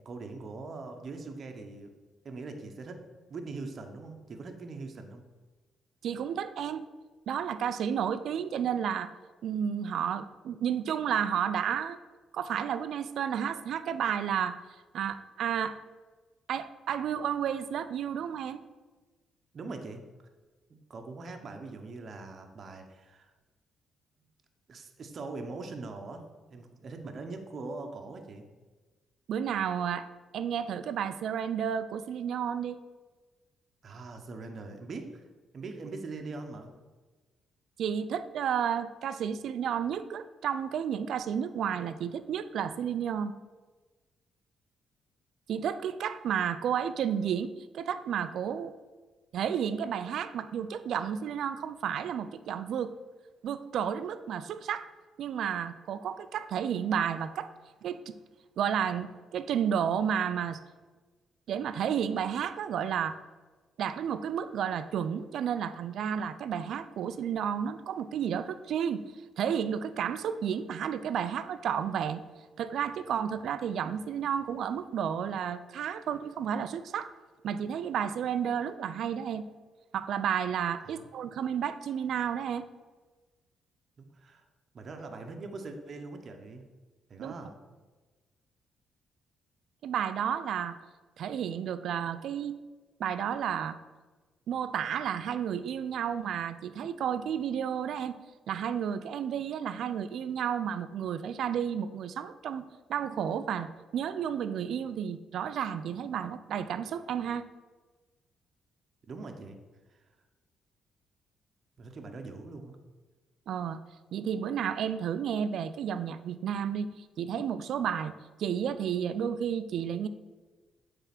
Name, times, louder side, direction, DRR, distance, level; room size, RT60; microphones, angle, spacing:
voice 1, 0.0-1.9 2.2-3.0 3.3-5.2 19.5-20.0 20.7-23.3 24.7-28.5 33.8-35.2 35.5-36.7 80.8-81.1 84.0-84.5 84.7-86.6 87.1-87.6 109.1-109.6 109.9-110.0 111.8-112.8, right 3 dB, 50° right, 5 dB, 0.8 m, -42 dB
voice 2, 6.0-6.9 7.3-9.1 9.4-12.0 12.3-14.6 14.9-15.8 16.5-18.6 29.3-30.1 30.3-32.8 37.8-43.3 45.5-48.7 49.3-52.9 53.4-54.9 55.2-57.5 57.8-58.1 58.6-60.6 61.5-63.2 63.8-69.0 69.4-72.2 72.6-77.1 77.4-79.4 79.9-82.7 87.2-87.3 89.8-90.8 91.2-92.6 93.0-93.8 94.5-98.1 98.5-102.6 102.9-107.5 113.5-113.8 114.1-120.1, right 8 dB, 70° right, 12 dB, 0.4 m, -32 dB
7.1 x 3.4 x 5.9 m, 1.3 s
cardioid pair, 90°, 0 cm